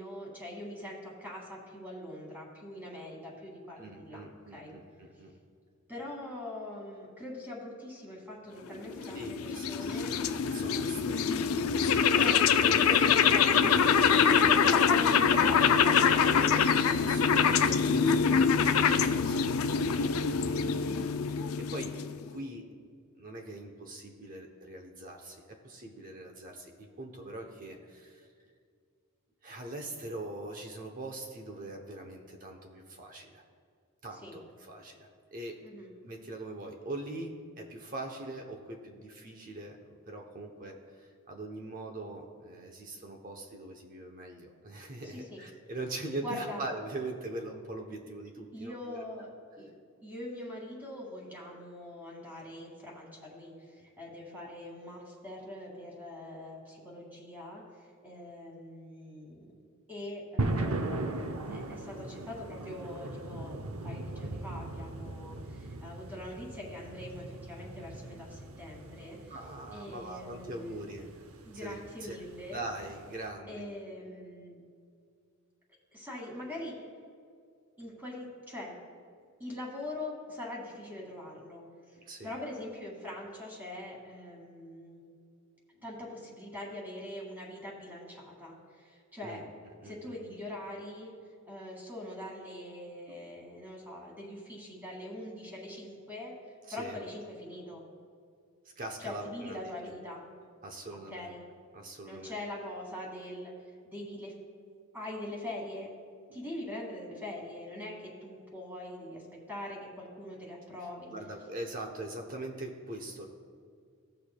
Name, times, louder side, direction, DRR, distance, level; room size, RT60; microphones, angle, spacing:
voice 1, 0.0-4.2 4.5-4.8 5.9-10.1 11.9-13.9 14.6-16.6 20.8-21.1 34.2-34.3 35.6-35.9 45.0-45.4 46.2-46.6 48.5-49.3 49.6-49.7 50.0-57.6 58.0-59.5 59.9-69.4 69.7-70.9 71.4-72.6 73.5-74.6 75.9-76.8 77.8-78.7 79.4-81.6 82.2-85.0 85.8-89.4 89.8-91.1 91.5-96.3 96.7-97.8 99.0-100.2 101.1-101.4 102.0-103.5 103.8-104.3 104.9-105.9 106.3-111.1, left 1 dB, 10° right, -3 dB, 2.1 m, -42 dB
voice 2, 3.8-5.3 9.1-10.0 10.5-12.3 12.6-12.8 15.9-22.7 23.1-28.3 29.4-33.4 34.0-35.6 36.0-49.3 69.3-71.3 71.5-72.2 72.5-73.6 82.0-82.3 85.7-85.8 89.2-89.4 89.8-90.2 93.1-93.2 96.7-97.0 98.8-99.7 100.6-101.3 101.7-102.3 106.3-106.4 111.1-113.3, right 2 dB, 40° right, 3 dB, 0.8 m, -42 dB
sound 1, 8.8-22.3, left 6 dB, 80° left, 0.4 m, -25 dB
sound 2, 60.4-73.3, right 2 dB, 80° right, 0.7 m, -39 dB
17.0 x 6.7 x 2.2 m, 2.2 s
head